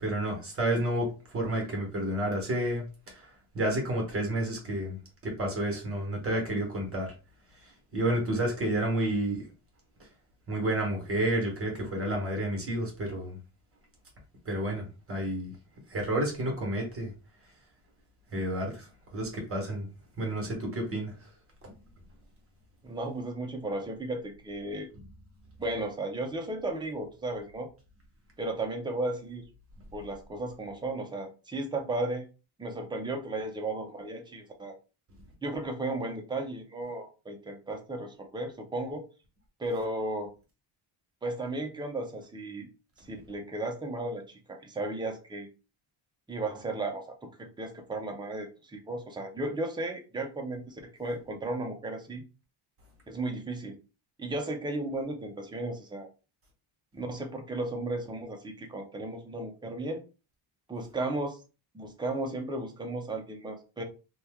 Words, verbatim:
pero no, esta vez no hubo forma de que me perdonara. Hace, ya hace como tres meses que, que pasó eso, no, no te había querido contar. Y bueno, tú sabes que ella era muy, muy buena mujer, yo quería que fuera la madre de mis hijos, pero, pero bueno, hay errores que uno comete, Eduardo, cosas que pasan. Bueno, no sé, ¿tú qué opinas? No, pues es mucha información, fíjate que, bueno, o sea, yo, yo soy tu amigo, tú sabes, ¿no? Pero también te voy a decir, pues las cosas como son, o sea, sí está padre, me sorprendió que la hayas llevado a mariachi, o sea, yo creo que fue un buen detalle, ¿no? Lo intentaste resolver, supongo, pero, pues también, ¿qué onda? O sea, si, si le quedaste mal a la chica y sabías que iba a ser la, o sea, tú querías que fuera la madre de tus hijos, o sea, yo, yo sé, yo actualmente sé que encontrar una mujer así es muy difícil, y yo sé que hay un buen de tentaciones, o sea, no sé por qué los hombres somos así, que cuando tenemos una mujer bien, buscamos, buscamos, siempre buscamos a alguien más, pero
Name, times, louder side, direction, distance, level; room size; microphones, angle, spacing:
voice 1, 0.0-5.0 5.2-7.1 7.6-9.5 10.5-13.4 14.4-15.5 15.9-17.1 18.3-19.9 20.2-21.3 21.6-21.7, right 1 dB, 25° right, 1.1 m, -30 dB
voice 2, 22.8-24.9 25.6-27.7 28.4-29.4 29.9-32.2 32.6-34.7 35.4-39.0 39.6-40.3 41.2-42.7 43.0-45.5 46.3-52.2 53.1-53.8 54.2-56.1 56.9-60.0 60.7-61.4 61.7-63.8, right 2 dB, 10° right, 0.4 m, -35 dB
2.8 x 2.3 x 3.4 m
wide cardioid pair, 170°, 50 cm